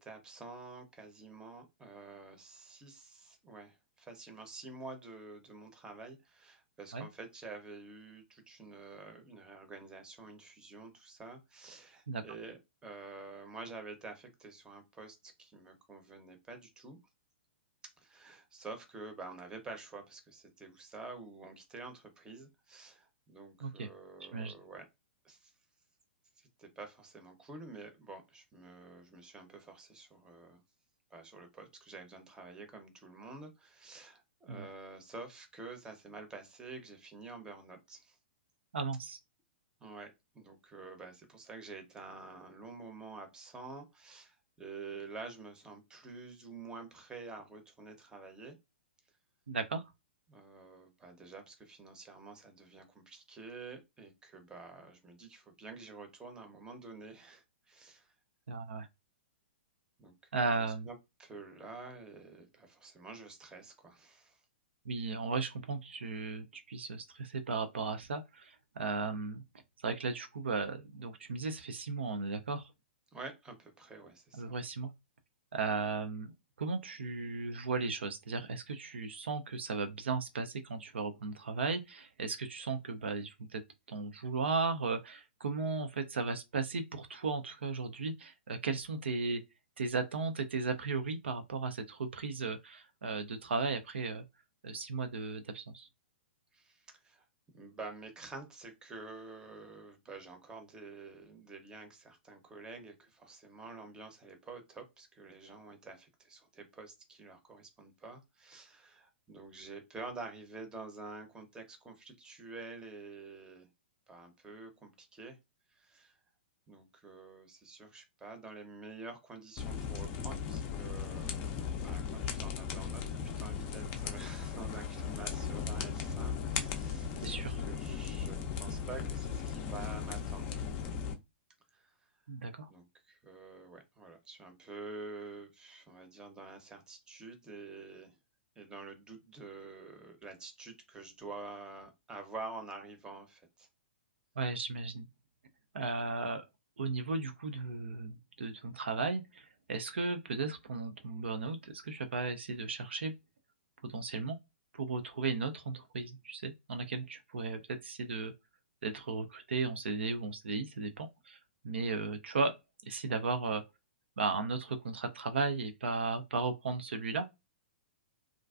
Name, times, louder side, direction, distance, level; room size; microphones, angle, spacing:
voice 1, 0.0-17.0 18.0-24.8 25.2-25.5 26.4-30.6 31.1-38.2 39.8-48.6 50.3-58.1 60.0-64.4 73.1-74.5 96.5-97.2 97.5-113.7 114.1-115.4 115.7-116.2 116.7-121.5 121.8-130.5 131.7-131.9 132.7-138.2 138.6-143.7, right 3 dB, 15° right, 0.7 m, -49 dB
voice 2, 38.7-39.2 49.5-49.8 58.5-58.9 60.3-60.9 64.9-69.4 69.8-72.7 74.4-74.9 75.5-76.3 76.6-83.6 83.9-89.4 89.8-94.2 94.6-95.9 127.2-127.6 132.3-132.7 144.4-145.1 145.7-146.4 146.8-153.1 153.8-154.4 154.7-158.3 158.8-161.4 161.6-162.6 162.9-163.6 164.2-167.3, right 4 dB, 75° right, 0.4 m, -35 dB
sound 1, 119.6-131.1, left 7 dB, 30° left, 0.4 m, -37 dB
2.4 x 2.2 x 2.3 m
hypercardioid pair, 115°, 6 cm